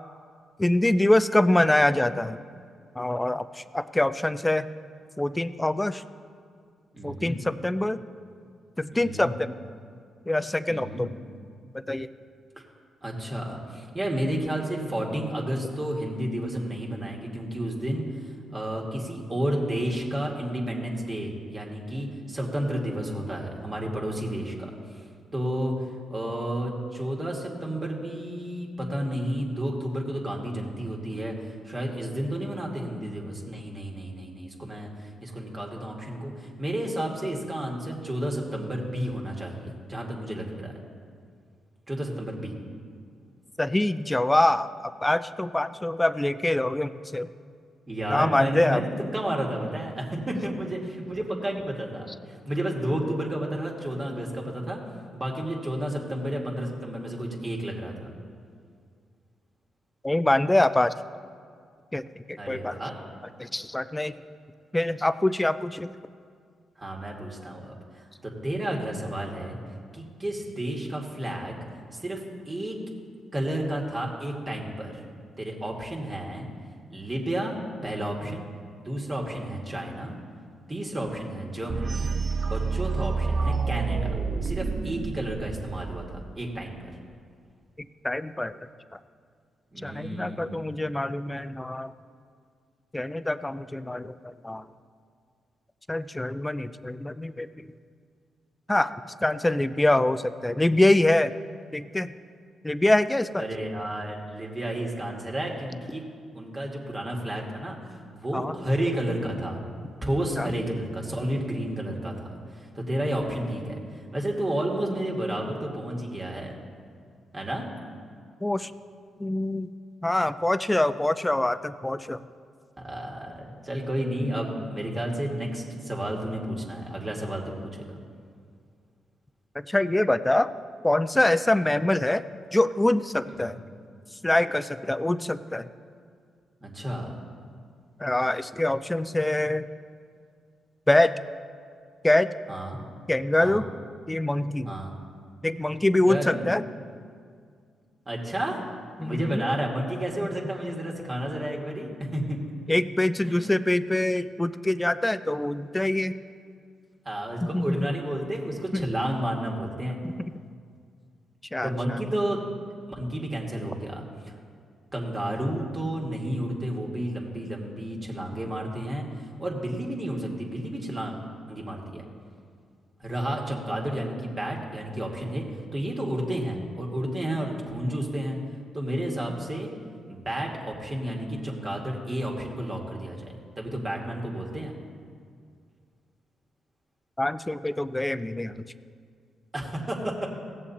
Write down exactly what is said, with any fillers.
हिंदी दिवस कब मनाया जाता है? और आपके ऑप्शन है फोर्टीन अगस्त, फोर्टीन सितंबर, फिफ्टीन सितंबर या सेकेंड अक्टूबर, बताइए। अच्छा यार, मेरे ख्याल से फोर्टीन अगस्त तो हिंदी दिवस हम नहीं मनाएंगे, क्योंकि उस दिन अ, किसी और देश का इंडिपेंडेंस डे यानी कि स्वतंत्र दिवस होता है, हमारे पड़ोसी देश का। तो चौदह सितंबर भी पता नहीं, दो अक्टूबर को तो गांधी जयंती होती है, शायद इस दिन तो नहीं मनाते हिंदी दिवस। नहीं नहीं नहीं नहीं नहीं, इसको मैं इसको निकाल देता हूँ ऑप्शन को। मेरे हिसाब से इसका आंसर चौदह सितंबर बी होना चाहिए, जहाँ तक मुझे लग रहा है, चौदह सितंबर बी। सही जवाब। अब आज तो पाँच सौ रुपये आप लेके रहोगे मुझसे। यार मैंने तुक्का मारा था, पता है मुझे मुझे पक्का नहीं पता था, मुझे बस दो अक्टूबर का पता था, चौदह अगस्त का पता था, बाकी मुझे चौदह सितंबर या पंद्रह सितंबर में से कुछ एक लग रहा था। नहीं मान दे आप आज? ठीक है, कोई बात बात नहीं। फिर आप पूछिए, आप पूछिए। हाँ मैं पूछता हूँ अब। तो तेरा अगला सवाल है कि किस देश का फ्लैग सिर्फ एक कलर का था एक टाइम पर? तेरे ऑप्शन है लीबिया पहला ऑप्शन, दूसरा ऑप्शन है चाइना, तीसरा ऑप्शन है जर्मनी और चौथा ऑप्शन है कनाडा। सिर्फ एक ही कलर का इस्तेमाल हुआ था एक टाइम पर। एक टाइम पर? अच्छा, चाइना का तो मुझे मालूम है ना, कनाडा का मुझे मालूम है ना, अच्छा जर्मनी, जर्मनी में भी, हाँ इसका आंसर लीबिया हो सकता है। लीबिया ही है, देखते लीबिया है क्या इसका? अरे यार लीबिया ही इसका आंसर है, क्योंकि उनका जो पुराना फ्लैग था ना वो हरे कलर का था, ठोस हरे कलर का, सॉलिड ग्रीन कलर का था। तो तेरा ये ऑप्शन ठीक है। वैसे तो ऑलमोस्ट मेरे बराबर तो पहुंच ही गया है, है ना? हाँ पहुंच रहा हूँ, पहुंच रहा हूँ, आज तक पहुंच रहा हूँ। चल कोई नहीं, अब मेरे ख्याल से नेक्स्ट सवाल तूने पूछना है, अगला सवाल तू पूछेगा। अच्छा ये बता, कौन सा ऐसा मैमल है जो उड़ सकता है, फ्लाई कर सकता है, उड़ सकता है? अच्छा आ, इसके ऑप्शन है बैट, कैट, कैंगारू, ये मंकी। एक मंकी भी उड़ सकता है। अच्छा मुझे बना रहा है, मंकी कैसे उड़ सकता है? मुझे जरा सिखाना जरा एक बारी। एक पेज से दूसरे पेज पे कूद के जाता है तो उड़ता ही है। उसको उड़ना नहीं बोलते, उसको छलांग मारना बोलते हैं। अच्छा, तो मंकी तो मंकी भी कैंसिल हो गया। कंगारू तो नहीं उड़ते, वो भी लंबी लंबी छलांगे मारते हैं। और बिल्ली भी नहीं उड़ सकती, बिल्ली भी छलांग मारती है। रहा चमगादड़ यानी कि बैट यानी कि ऑप्शन है, तो ये तो उड़ते हैं और उड़ते हैं और खून चूसते हैं। तो मेरे हिसाब से बैट ऑप्शन यानी कि चमगादड़ ए ऑप्शन को लॉक कर दिया जाए, तभी तो बैटमैन को बोलते हैं। पाँच सौ रुपये तो गए मेरे यहाँ।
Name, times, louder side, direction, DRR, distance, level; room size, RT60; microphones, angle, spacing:
voice 1, 0.6-2.4 3.0-4.7 5.2-6.0 7.0-8.0 8.8-9.5 10.3-11.1 11.7-12.1 43.6-44.7 45.0-47.3 48.1-48.8 60.0-60.9 61.9-62.8 63.4-64.2 64.7-65.9 88.0-88.6 88.9-89.0 89.8-91.9 92.9-94.7 95.9-97.7 98.7-98.9 99.2-101.3 101.7-102.1 102.6-103.4 108.3-108.5 110.4-110.5 118.4-118.7 119.2-119.7 120.0-122.2 129.5-130.5 130.8-132.2 132.5-133.5 134.2-135.7 138.0-139.6 140.9-141.1 142.0-142.3 143.1-143.6 144.1-144.7 145.4-146.6 149.0-149.4 152.7-156.2 157.4-157.8 158.7-158.9 160.0-160.1 161.5-162.0 187.2-188.5, left 1 dB, 15° left, 13 dB, 0.5 m, -24 dB
voice 2, 6.9-7.4 8.9-9.3 10.7-11.0 13.0-25.7 26.1-40.8 41.9-42.5 47.9-54.8 55.1-58.1 62.4-63.0 66.8-69.6 69.9-71.6 71.9-72.8 73.3-74.9 75.4-76.5 76.9-78.5 78.8-80.2 80.7-82.1 82.5-84.1 84.4-86.9 89.7-90.6 103.4-106.0 106.3-107.8 108.1-109.6 110.0-116.6 117.3-117.7 122.8-128.0 133.4-133.6 136.6-137.1 142.5-142.8 143.4-143.6 144.7-145.0 146.0-146.5 148.1-148.6 149.0-152.4 153.2-153.5 157.1-160.0 161.6-162.4 162.9-164.4 164.9-171.2 171.5-172.0 173.0-175.5 175.7-178.4 178.7-179.7 180.1-184.7 189.5-190.3, right 1 dB, 30° right, -1 dB, 2.4 m, -31 dB
sound 1, 81.7-86.6, right 4 dB, 50° right, 0.6 m, -29 dB
17.0 x 7.0 x 4.3 m, 2.1 s
supercardioid pair, 50°, 0 cm